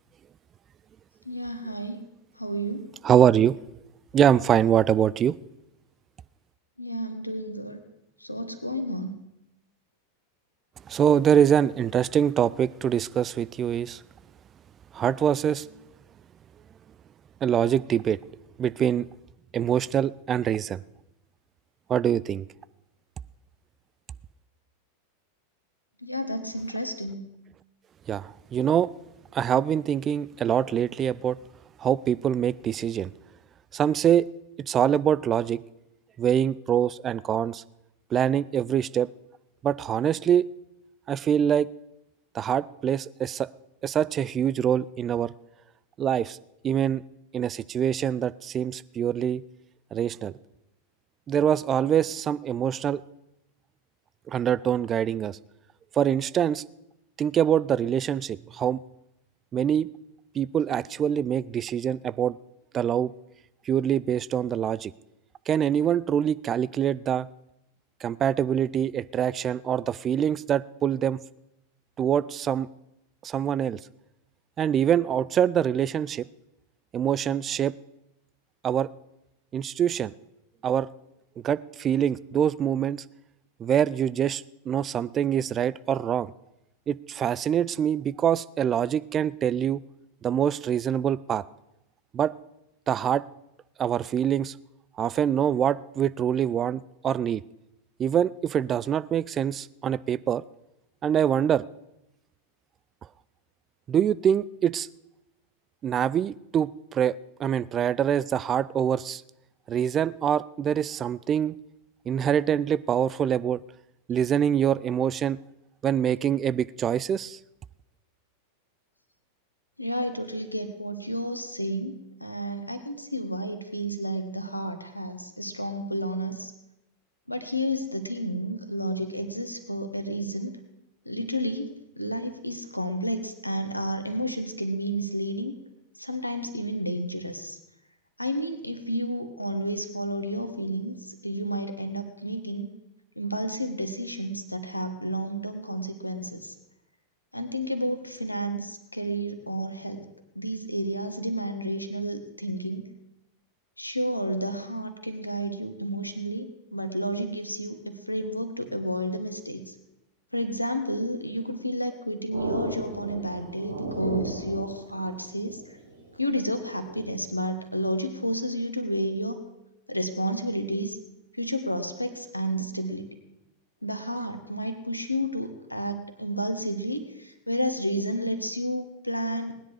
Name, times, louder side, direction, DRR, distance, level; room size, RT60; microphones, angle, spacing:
voice 1, 1.2-2.1 2.4-2.9 6.8-7.8 8.2-9.2 26.0-27.3 119.8-126.5 127.3-130.5 131.0-135.6 136.0-137.6 138.2-142.7 143.2-146.5 147.3-150.1 150.3-152.8 153.8-159.7 160.3-165.6 166.2-169.4 169.9-171.0 171.3-173.1 173.8-179.5, equal, 85° left, 9 dB, 1.3 m, -31 dB
voice 2, 3.0-3.6 4.1-5.4 10.9-14.0 14.9-15.7 17.4-18.2 18.6-19.1 19.5-20.8 21.9-22.4 28.1-28.9 29.3-31.4 31.8-33.1 33.7-34.3 34.6-35.6 36.2-37.6 38.1-39.1 39.6-40.5 41.1-41.7 42.3-43.5 43.8-45.3 46.0-46.4 46.6-47.0 47.3-49.4 49.9-50.3 51.3-53.0 54.3-55.4 56.0-56.6 57.2-58.8 59.5-59.9 60.3-62.4 62.7-63.1 63.7-64.9 65.5-67.3 68.0-71.2 72.0-72.7 73.2-73.8 74.6-76.3 76.9-77.8 78.6-78.9 79.5-80.1 80.6-80.9 81.4-83.0 83.6-86.3 86.9-89.8 90.2-91.4 92.1-92.3 92.9-93.2 93.8-94.5 95.0-97.4 98.0-100.4 101.0-101.6 103.9-104.9 105.8-109.2 109.7-111.6 112.1-113.6 114.1-115.4 115.8-117.4, right 9 dB, 25° right, 18 dB, 0.4 m, -24 dB
sound 1, 162.3-167.3, right 1 dB, 80° right, 4.8 m, -35 dB
18.5 x 10.0 x 4.9 m, 0.89 s
figure-of-eight pair, 90°, 0 cm